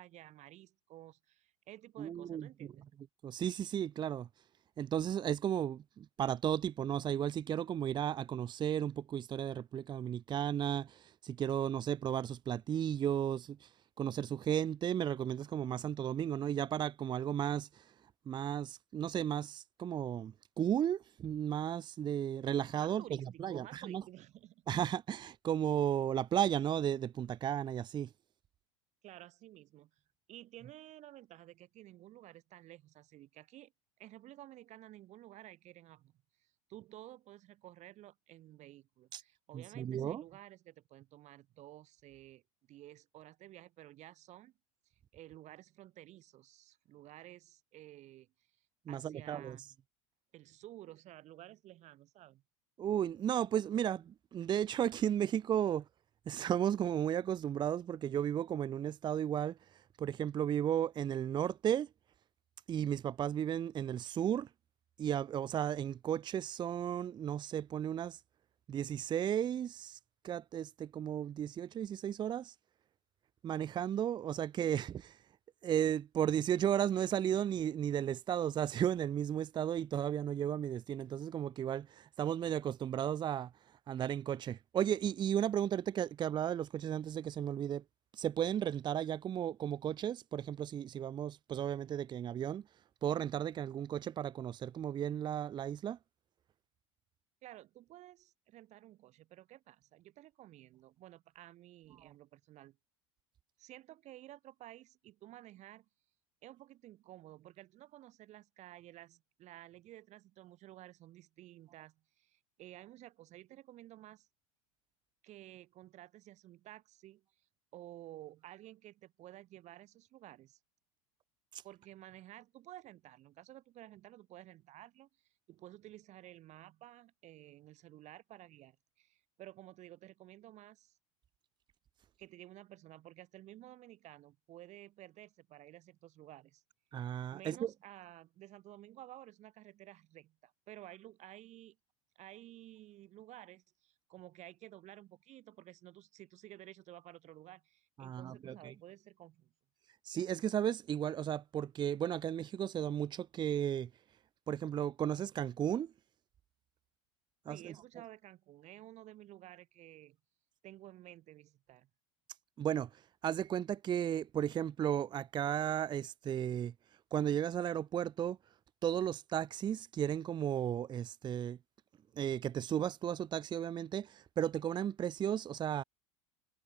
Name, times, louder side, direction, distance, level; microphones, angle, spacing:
voice 1, 0.0-2.8 22.8-24.7 29.0-29.9 30.3-33.7 34.0-36.1 36.4-42.4 42.7-44.5 45.1-48.3 48.9-49.6 50.3-52.4 97.4-102.8 103.6-105.9 106.4-114.3 115.2-117.2 117.7-120.6 121.6-125.1 125.5-131.0 132.2-136.6 137.3-141.8 142.2-149.5 157.5-160.2 160.6-161.9, right 15 dB, 40° right, 2.1 m, -54 dB
voice 2, 2.0-2.5 3.2-4.3 4.8-13.7 14.0-17.7 18.3-23.0 23.4-24.0 24.7-28.1 39.1-39.2 39.5-40.2 48.9-49.6 52.8-55.8 56.3-59.6 60.0-61.9 62.7-64.5 65.0-68.2 68.7-70.0 70.2-72.5 73.4-75.1 75.6-83.5 83.9-87.8 88.2-92.6 93.0-96.0 121.5-121.6 136.9-137.7 148.0-148.7 150.1-153.9 154.5-155.9 157.5-157.7 162.6-162.9 163.2-166.7 167.1-168.4 168.8-171.6 172.2-175.8, right 10 dB, 25° right, 0.6 m, -34 dB
figure-of-eight pair, 80°, 17 cm